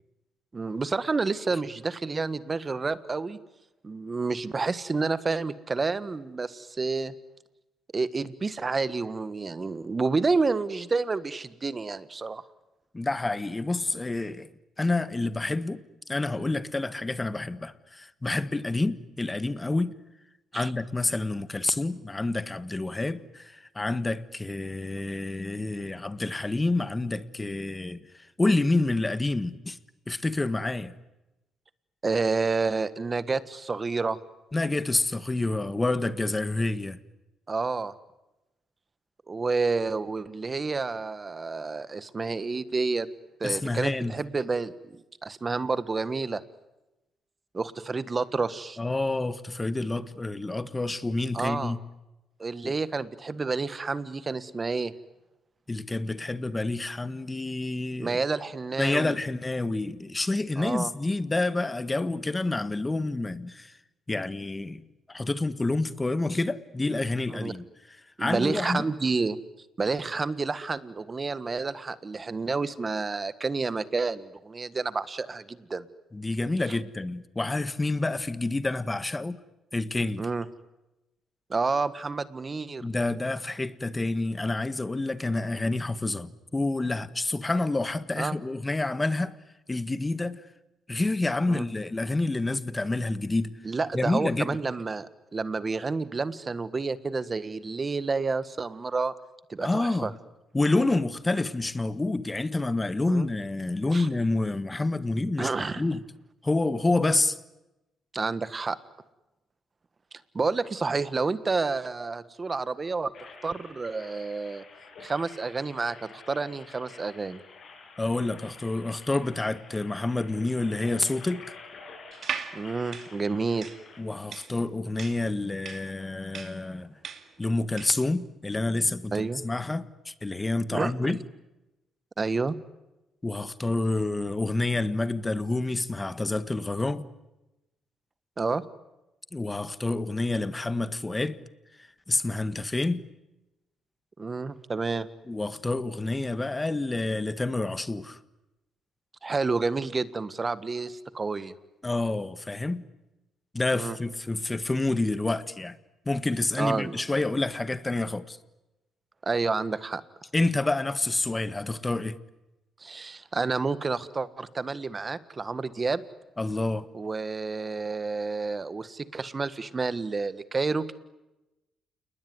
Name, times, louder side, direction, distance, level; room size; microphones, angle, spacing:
voice 1, 0.5-3.4 3.8-7.1 7.9-12.4 20.5-20.7 32.0-34.2 37.5-37.9 39.3-43.1 43.4-46.4 47.5-48.8 51.3-51.7 52.4-54.9 58.0-59.1 60.6-60.9 66.9-67.0 67.3-67.5 68.2-69.4 69.8-75.9 76.7-76.8 80.2-80.4 81.5-82.8 85.2-85.3 88.2-88.4 91.5-91.6 93.6-99.1 99.5-100.1 103.1-103.3 103.9-104.1 105.4-105.8 108.1-108.8 110.3-113.1 113.4-114.6 115.0-117.4 122.5-123.7 129.1-129.4 130.7-131.2 132.2-132.5 138.4-138.6 144.2-145.1 149.2-151.5 153.7-154.0 156.6-157.0 159.2-160.0 162.8-166.0 166.9-170.9, right 4 dB, 30° right, 1.6 m, -29 dB
voice 2, 12.9-14.5 14.8-15.8 16.1-19.9 20.5-29.8 30.1-30.9 34.5-37.0 43.4-44.1 48.8-51.8 52.6-52.8 55.7-58.2 58.8-63.7 64.1-67.6 68.2-68.8 76.1-79.4 79.7-80.2 82.8-89.4 89.7-90.4 90.9-93.5 93.9-94.6 99.6-100.1 100.5-106.0 106.4-107.4 118.0-121.4 124.0-126.9 127.4-131.2 133.2-137.0 139.3-141.4 142.1-143.0 145.3-148.2 151.8-152.8 153.5-155.8 156.0-158.4 160.3-162.2 166.4-166.9, left 2 dB, 20° left, 1.5 m, -28 dB
sound 1, 113.1-124.0, left 4 dB, 55° left, 6.9 m, -49 dB
sound 2, 122.1-128.1, right 7 dB, 60° right, 2.4 m, -39 dB
29.0 x 20.5 x 9.7 m
cardioid pair, 90°, 0 cm